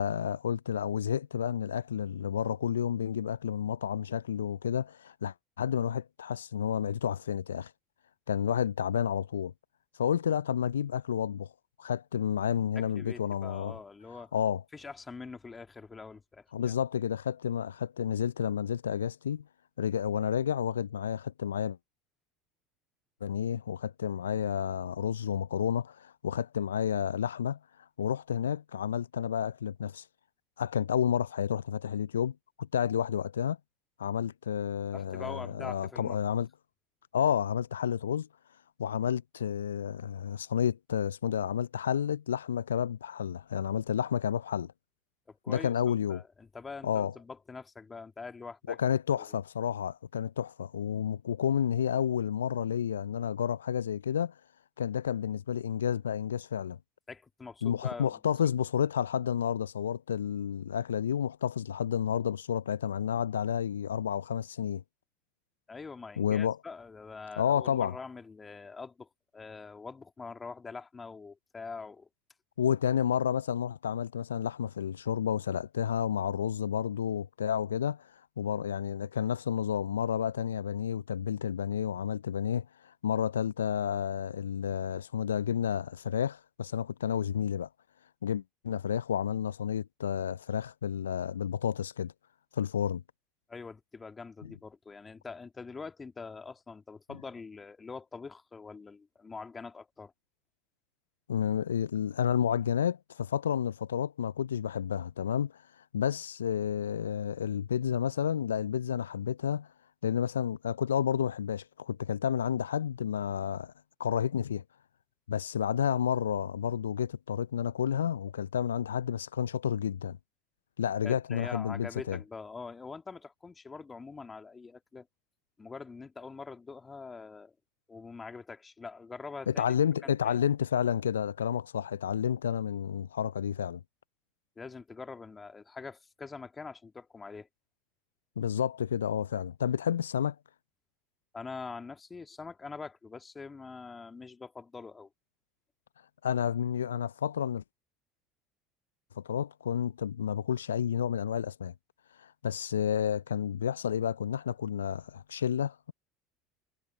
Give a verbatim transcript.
قلت لا، وزهقت بقى من الاكل اللي بره، كل يوم بنجيب اكل من مطعم شكله وكده، لحد ما الواحد حس ان هو معدته عفنت يا اخي، كان الواحد تعبان على طول. فقلت لا، طب ما اجيب اكل واطبخ، خدت معايا من هنا من اكل البيت بيتي وانا بقى، اه اللي هو اه مفيش احسن منه في الاخر، في الاول وفي الاخر يعني. بالظبط كده. خدت ما خدت نزلت لما نزلت اجازتي، رجع وانا راجع واخد معايا، خدت معايا بانيه، وخدت معايا رز ومكرونه، وخدت معايا لحمه، ورحت هناك عملت انا بقى اكل بنفسي. آه، كانت اول مره في حياتي رحت فاتح اليوتيوب، كنت قاعد لوحدي وقتها. عملت رحت بقى وابدعت آه، في طب عملت المطبخ. اه عملت حله رز، وعملت آه، صينيه، آه، اسمه ده، عملت حله لحمه كباب حله، يعني عملت اللحمه كباب حله. طب ده كان كويس اول يوم. والله، انت بقى انت اه ظبطت نفسك بقى، انت قاعد لوحدك وكانت تحفة و... بصراحة، كانت تحفة، وم- وكون ان هي اول مرة ليا ان انا اجرب حاجة زي كده، كان ده كان بالنسبة لي انجاز بقى، انجاز فعلا. هيك كنت مبسوط المح- بقى محتفظ مبسوط. بصورتها لحد النهاردة، صورت الاكلة دي ومحتفظ لحد النهاردة بالصورة بتاعتها، مع انها عدى عليها يجي اربع او خمس سنين. ايوه ما وب... انجاز بقى ده, ده اه اول مره طبعا. اعمل آه، اطبخ آه، واطبخ مره واحده لحمه وبتاع و... وتاني مرة مثلا رحت عملت مثلا لحمة في الشوربة وسلقتها ومع الرز برضو وبتاع وكده، وبر... يعني كان نفس النظام. مرة بقى تانية بانيه وتبلت البانيه وعملت بانيه. مرة تالتة ال- اسمه ده، جبنا فراخ، بس أنا كنت أنا وزميلي بقى، جبنا فراخ وعملنا صينية آه، فراخ بال... بالبطاطس كده في الفرن. ايوه دي بتبقى جامده دي برضو يعني. انت انت دلوقتي انت اصلا انت بتفضل اللي هو الطبيخ ولا المعجنات اكتر؟ م- ال- انا المعجنات في فتره من الفترات ما كنتش بحبها تمام، بس آه، البيتزا مثلا، لا البيتزا انا حبيتها، لان مثلا أنا كنت الاول برضو ما بحبهاش، كنت اكلتها من عند حد ما كرهتني فيها، بس بعدها مره برضو جيت اضطريت ان انا اكلها وكلتها من عند حد بس كان شاطر جدا، لا رجعت ان انا تلاقيها احب البيتزا عجبتك تاني. بقى. اه هو انت ما تحكمش برضو عموما على اي اكله مجرد ان انت اول مره تدوقها آه، وما عجبتكش، لا جربها تاني في اتعلمت مكان تاني. اتعلمت فعلا كده، ده كلامك صح، اتعلمت انا من الحركه دي فعلا. لازم تجرب الم- الحاجه في كذا مكان عشان تحكم عليها. بالظبط كده، اه فعلا. طب بتحب السمك؟ انا عن نفسي السمك انا باكله بس ما مش بفضله قوي. انا من انا في فتره من فترات كنت ما باكلش اي نوع من انواع الاسماك، بس آه، كان بيحصل ايه بقى، كنا احنا كنا شله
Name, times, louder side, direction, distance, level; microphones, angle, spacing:
voice 1, 0.0-7.7 8.3-9.5 10.0-11.5 11.8-13.8 14.3-14.6 16.5-19.4 19.8-21.8 23.2-27.6 28.0-30.0 30.6-33.6 34.0-36.5 37.1-38.3 38.8-44.7 45.5-46.2 46.8-47.1 48.7-54.3 54.8-56.8 57.6-64.8 66.2-66.6 67.4-67.9 72.6-78.1 78.4-87.7 88.2-92.1 92.5-93.0 101.3-105.6 105.9-109.7 110.0-113.7 114.0-114.6 115.3-120.2 120.8-122.2 129.5-133.8 138.4-140.4 146.2-147.6 149.2-151.7 152.2-155.9, left 9 dB, 80° left, 0.6 m, -30 dB
voice 2, 12.8-14.3 14.7-16.8 34.9-36.2 45.3-45.7 46.1-48.8 49.2-49.3 57.1-58.2 65.7-72.1 93.5-100.1 121.0-125.1 125.6-127.5 127.9-129.6 130.0-130.4 134.6-137.5 141.3-145.1, left 4 dB, 20° left, 2.6 m, -44 dB
figure-of-eight pair, 70°, 0 cm